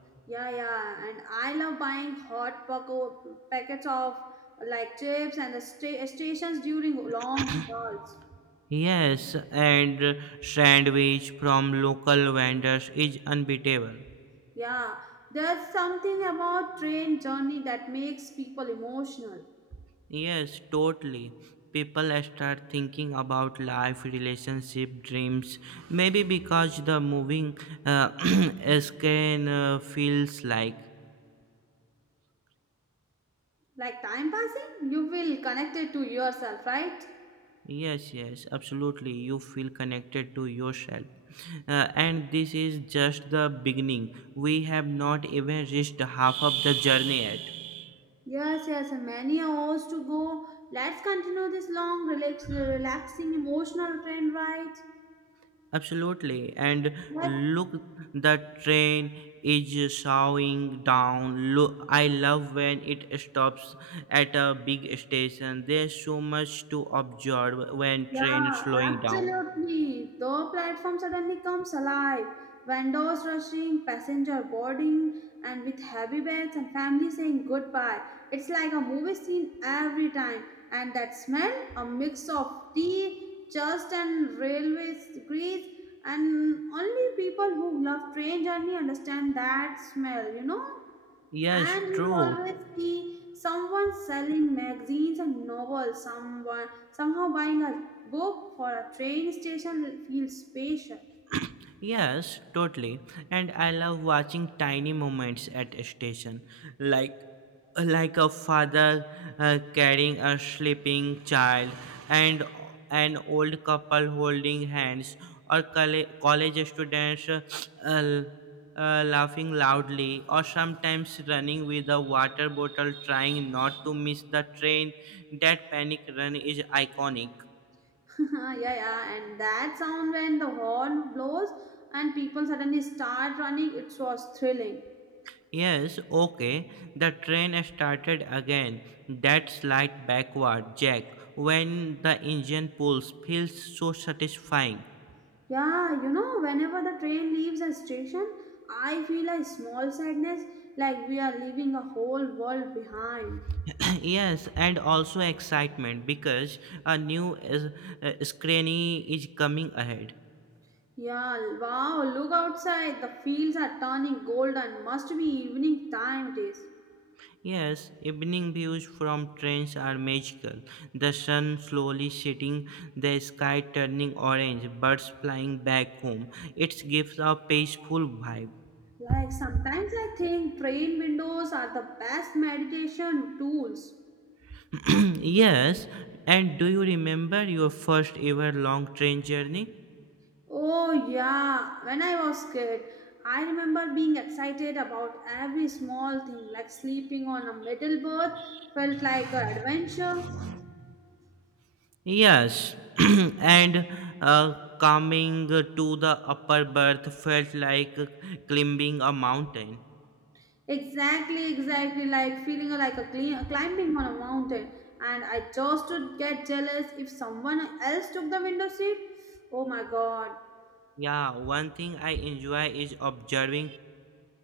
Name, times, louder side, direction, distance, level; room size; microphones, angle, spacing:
voice 1, 0.3-8.1 14.6-19.4 33.8-37.2 48.3-54.9 57.1-57.4 68.1-83.2 83.5-90.9 91.5-101.0 128.1-134.9 145.5-153.4 161.0-166.6 179.0-183.9 190.5-200.4 210.4-219.1 219.5-220.5, right 2 dB, 15° right, 0.6 m, -30 dB
voice 2, 7.4-7.7 8.7-14.0 20.1-21.3 21.7-30.7 37.7-41.1 41.3-44.1 44.4-47.9 55.7-69.3 91.3-92.4 101.3-101.5 101.8-107.1 107.8-118.3 118.8-127.3 135.3-138.8 139.1-141.0 141.4-144.8 153.7-160.1 167.2-178.5 184.7-189.7 199.4-199.6 200.1-200.6 202.1-209.8 221.0-223.8, right 6 dB, 65° right, 0.6 m, -27 dB
29.5 x 22.0 x 8.7 m
head